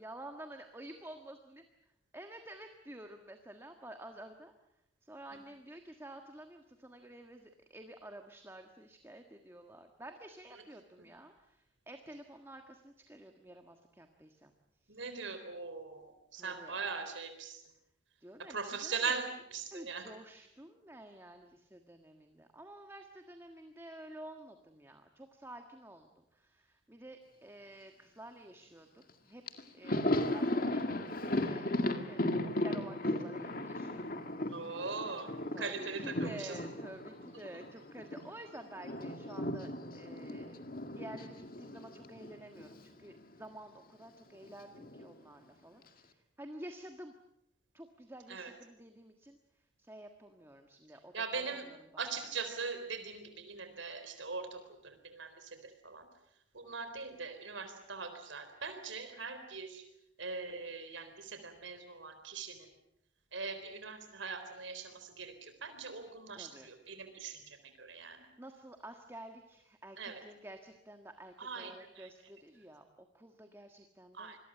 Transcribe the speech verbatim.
Yalandan, hani, ayıp olmasın diye, "Evet, evet." diyorum mesela ba az arada. Sonra Hı hı. annem diyor ki, "Sen hatırlamıyor musun? Sana göre ev evi aramışlardı, seni şikâyet ediyorlardı." Ben bir de şey Bak yapıyordum işte. ya, ev telefonunun arkasını çıkarıyordum yaramazlık yaptıysam. Ne diyor? O! Sen Tabii. bayağı şeymişsin. Diyorum Ya, ya, lise profesyonelmişsin döneminde yani. coştum ben yani lise döneminde ama üniversite döneminde öyle olmadım ya. Çok sakin oldum. Bir de, eee, kızlarla yaşıyorduk. Hep, eee, üniversitede böyle popüler olan kızlarla yaşıyordum. O! Tabii Kaliteli ki takılmışız. de, tabii ki de çok kalite O yüzden belki şu anda, eee, bir yerlere gittiğim zaman çok eğlenemiyorum. Çünkü zamanında o kadar çok eğlendim ki onlarla falan. Hani, yaşadım, çok güzel Evet. yaşadım dediğim için şey yapamıyorum şimdi, Ya, benim odaklanamıyorum bazen. açıkçası dediğim gibi yine de, işte, ortaokuldur, bilmem lisedir falan, bunlar değil de üniversite daha güzel. Bence her bir, eee, yani liseden mezun olan kişinin, eee, bir üniversite hayatını yaşaması gerekiyor. Bence Tabii. olgunlaştırıyor benim düşünceme göre yani. Nasıl askerlik Evet. erkekleri gerçekten de erkek olarak Aynen öyle. gösterir ya, okul da gerçekten de Aynen.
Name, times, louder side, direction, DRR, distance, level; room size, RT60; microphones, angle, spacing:
voice 1, 0.0-4.5 5.0-14.5 14.8-15.1 16.3-16.8 18.2-19.1 19.7-29.4 29.7-34.6 35.5-47.2 47.7-52.1 66.3-66.7 68.4-74.3, right 1 dB, 15° right, 5 dB, 1.5 m, -51 dB
voice 2, 14.9-17.6 18.5-20.0 34.5-36.5 48.3-48.5 51.1-51.7 52.0-56.0 56.5-59.8 60.2-62.7 63.3-68.3 70.0-70.2 71.4-72.1 74.2-74.4, right 5 dB, 80° right, 8 dB, 4.0 m, -41 dB
Thunder, 29.1-29.2 29.5-38.3 38.5-42.9 43.1-43.3 44.4-45.1, left 1 dB, 45° left, 2.0 m, -36 dB
27.5 x 21.5 x 7.9 m, 0.79 s
head